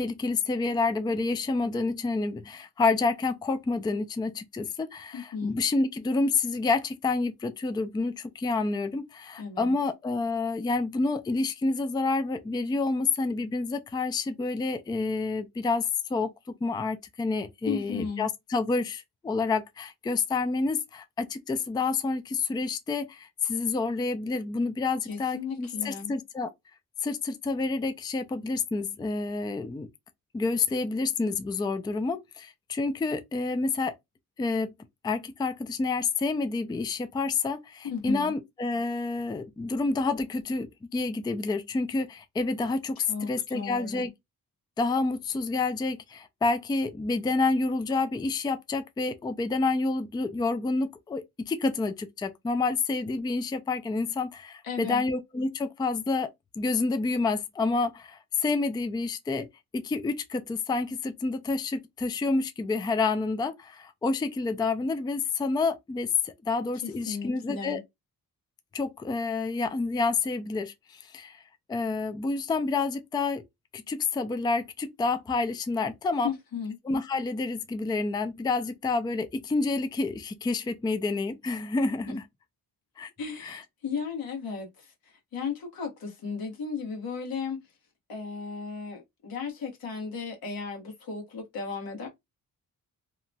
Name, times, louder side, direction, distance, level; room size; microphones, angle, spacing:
voice 1, 0.0-16.3 16.6-26.5 27.0-29.9 30.3-33.9 34.4-34.7 35.0-44.1 44.8-56.3 56.6-59.5 59.7-67.8 68.7-71.4 71.7-73.4 73.7-76.3 76.9-82.2 83.0-83.1 83.4-83.6, left 3 dB, 15° left, 0.3 m, -28 dB
voice 2, 5.1-5.5 9.4-9.8 17.7-18.3 25.1-26.1 37.8-38.3 43.0-44.1 54.6-55.0 66.8-67.8 76.2-76.8 82.1-82.2 83.2-87.6 88.1-92.1, left 5 dB, 85° left, 1.2 m, -35 dB
2.8 x 2.2 x 2.6 m
cardioid pair, 85°, 35 cm